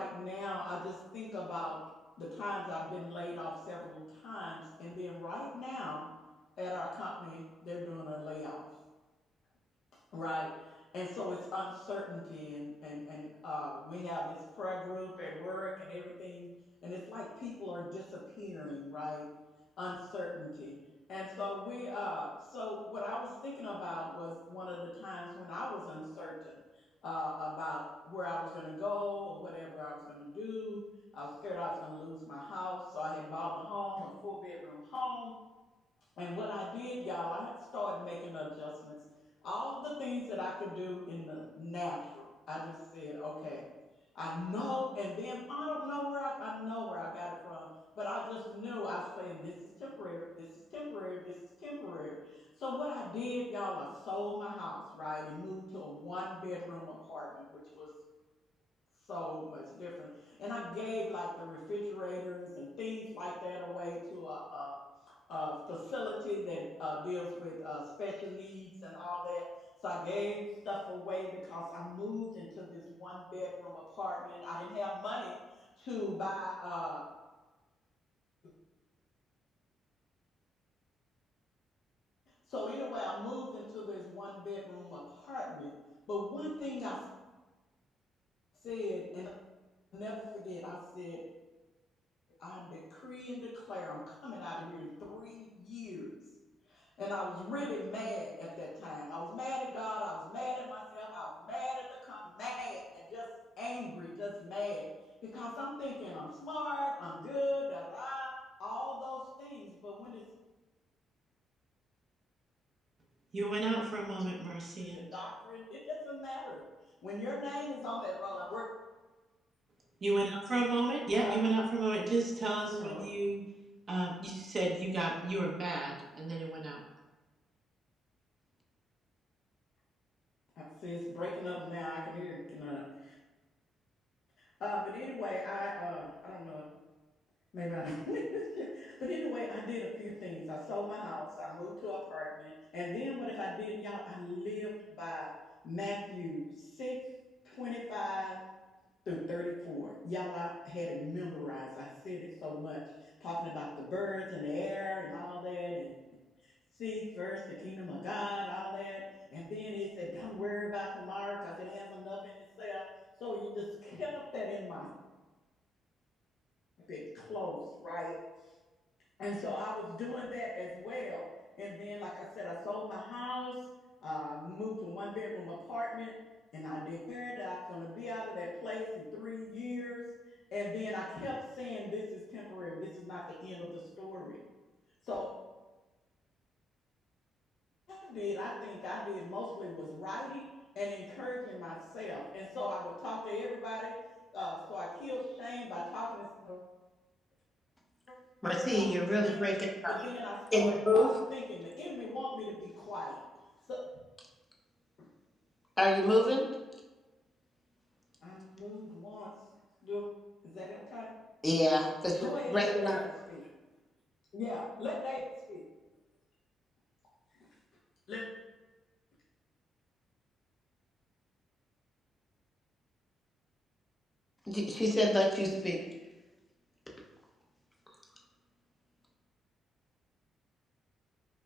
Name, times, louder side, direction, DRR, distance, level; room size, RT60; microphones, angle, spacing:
voice 1, 0.0-1.8 2.2-6.1 6.6-8.7 10.1-16.5 16.8-19.3 19.8-20.8 21.1-26.6 27.0-30.9 31.1-35.3 36.2-39.0 39.4-43.6 44.1-47.7 48.0-57.9 59.1-64.8 65.3-69.5 69.8-77.1 82.5-85.7 86.1-87.0 88.6-89.3 89.9-91.2 92.4-96.1 96.7-103.2 103.6-104.9 105.2-108.3 108.6-110.2 114.8-116.6 117.0-118.7 121.2-121.4 122.8-123.0 130.6-133.1 134.4-136.7 137.5-145.3 145.6-147.0 147.4-148.4 149.1-156.0 156.4-156.5 156.8-162.8 163.2-164.9 166.8-168.1 169.2-171.3 171.6-173.6 174.0-176.1 176.5-184.4 185.0-185.3 187.9-190.5 190.7-194.0 194.3-196.6 198.1-198.2 198.4-199.6 199.9-203.2 203.7-203.8 205.0-205.1 208.2-209.3 209.8-210.1 210.4-211.1 212.2-213.0 213.3-213.5 214.3-215.6 218.1-218.2, left 2 dB, 70° left, -6 dB, 0.6 m, -40 dB
voice 2, 113.3-115.2 120.0-123.4 123.9-126.8, right 2 dB, 45° right, -2 dB, 0.7 m, -33 dB
voice 3, 198.4-199.9 200.5-201.1 205.8-206.5 211.4-213.0 224.5-225.8, left 1 dB, 15° left, -1 dB, 0.6 m, -28 dB
5.1 x 2.1 x 2.2 m, 1.2 s
cardioid pair, 90°, 0 cm